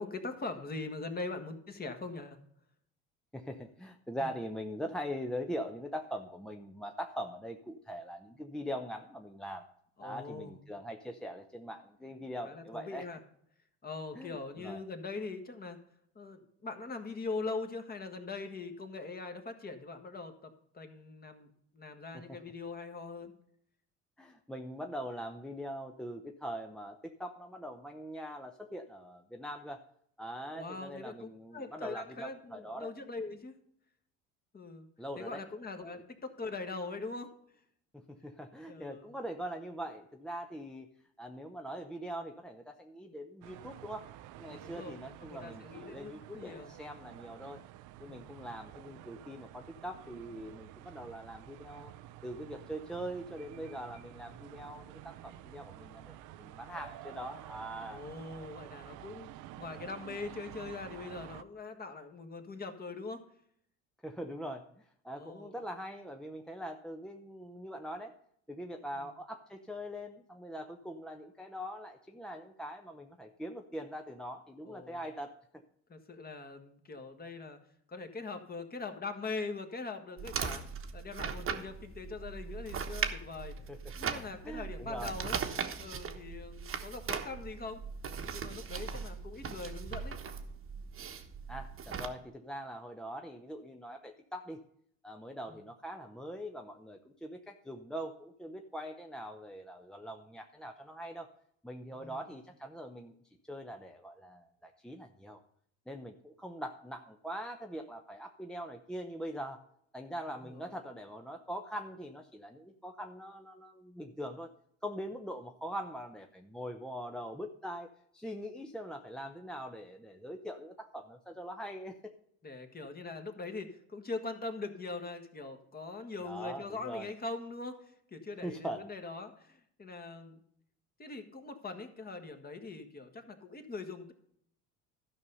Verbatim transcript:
Một cái tác phẩm gì mà gần đây bạn muốn chia sẻ không nhỉ? Thực ra thì mình rất hay giới thiệu những cái tác phẩm của mình, mà tác phẩm ở đây cụ thể là những cái video ngắn mà mình làm. Đó, thì mình Ồ, thường hay chia sẻ lên trên mạng những cái video khá kiểu là như thú vậy vị đấy. ha. Ờ, kiểu Đúng rồi. như gần đây thì chắc nà, ờ, bạn đã làm video lâu chưa? Hay là gần đây thì công nghệ a i nó phát triển thì bạn bắt đầu tập tành nàm nàm ra những cái video hay ho hơn? Mình bắt đầu làm video từ cái thời mà TikTok nó bắt đầu manh nha là xuất hiện ở Việt Nam cơ. Đấy, thế cho Wow, nên thế là là cũng mình rất là bắt đầu thời làm gian video khá từ thời đó đấy, lâu trước đây đấy chứ. Ừ, lâu thế, rồi gọi đấy. là, cũng nà, gọi là, TikToker đời đầu ấy, đúng không? Thì Ờ. cũng có thể coi là như vậy. Thực ra thì, à, nếu mà nói về video thì có thể người ta sẽ nghĩ đến YouTube, đúng không? Nhưng ngày Đúng xưa rồi, thì nói chung người là ta mình sẽ nghĩ chỉ đến lên YouTube YouTube để nhiều. xem là nhiều thôi, chứ mình không làm. Thế nhưng từ khi mà có TikTok thì mình cũng bắt đầu là làm video từ cái việc chơi chơi cho đến bây giờ là mình làm video, những cái tác phẩm video của mình là để mình bán hàng ở trên đó. À. Ồ, vậy nà nó cũng ngoài cái đam mê chơi chơi ra thì bây giờ nó cũng đã tạo lại một nguồn thu nhập rồi, đúng không? Đúng rồi. À, cũng rất Ồ. là hay, bởi vì mình thấy là từ cái như bạn nói đấy, từ cái việc là Ừm. up chơi chơi lên, xong bây giờ cuối cùng là những cái đó lại chính là những cái mà mình có thể kiếm được tiền ra từ nó, thì đúng là thấy hay Ồ, thật. thật sự là, kiểu, đây là có thể kết hợp vừa kết hợp đam mê, vừa kết hợp được với cả, ờ, đem lại nguồn thu nhập kinh tế cho gia đình nữa thì rất là tuyệt vời. Không biết nà cái thời điểm Đúng ban rồi. đầu ấy, ừ, thì, ờ, có gặp khó khăn gì không? Nhưng mà lúc đấy chắc là cũng ít người hướng dẫn ấy. À, chuẩn rồi. Thì thực ra là hồi đó thì ví dụ như nói về TikTok đi, à, mới đầu thì Ừm. nó khá là mới và mọi người cũng chưa biết cách dùng đâu, cũng chưa biết quay thế nào, rồi là gò lồng nhạc thế nào cho nó hay đâu. Mình thì hồi đó Ừm. thì chắc chắn rồi, mình chỉ chơi là để, gọi là, giải trí là nhiều, nên mình cũng không đặt nặng quá cái việc là phải up video này kia như bây giờ. Thành ra là mình nói Ồ. thật là để mà nói khó khăn thì nó chỉ là những cái khó khăn nó nó nó bình thường thôi, không đến mức độ mà khó khăn mà để phải ngồi vò đầu bứt tai, suy nghĩ xem là phải làm thế nào để để giới thiệu những cái tác phẩm làm sao cho nó hay ấy. Để, kiểu như nà, núc đấy thì cũng chưa quan tâm được nhiều nà, kiểu, có nhiều người Đó, theo đúng dõi mình rồi. hay không, đúng không? Kiểu, chưa để ý đến vấn Chuẩn. đề đó. Nên nà thế thì cũng một phần ấy, cái thời điểm đấy thì, kiểu, chắc nà cũng ít người dùng Tik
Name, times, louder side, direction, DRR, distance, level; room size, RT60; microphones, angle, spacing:
voice 1, 0.0-2.4 4.2-4.3 10.0-10.6 12.4-13.2 13.8-15.8 16.1-23.3 30.5-33.5 34.5-34.9 35.2-37.3 38.7-39.1 44.6-46.8 48.0-48.3 57.9-59.3 59.6-63.2 65.1-65.5 74.7-75.0 75.9-77.6 77.9-80.6 80.9-83.5 84.0-85.4 85.8-87.8 88.3-90.2 95.5-95.6 101.9-102.3 110.4-110.7 122.4-130.4 131.0-134.1, left 3 dB, 25° left, 6 dB, 1.6 m, -42 dB
voice 2, 3.3-9.7 10.0-13.1 14.1-14.8 22.1-22.4 24.2-29.8 30.2-33.0 35.0-35.4 37.9-40.9 41.2-44.1 44.4-47.6 48.0-51.9 52.2-58.0 64.0-68.1 68.5-75.3 83.7-83.8 84.4-85.1 91.5-94.6 95.0-101.3 101.6-103.1 103.5-105.4 105.9-109.6 109.9-114.5 114.8-117.9 118.1-122.0 126.2-127.1 128.4-128.9, equal, ahead, 4 dB, 0.7 m, -42 dB
summerevening street ber, 43.4-61.4, right 14 dB, 60° right, 0.6 m, -50 dB
sound 1, 80.2-92.1, right 6 dB, 35° right, 1.2 m, -39 dB
12.5 x 5.5 x 5.4 m, 0.68 s
hypercardioid pair, 75°, 35 cm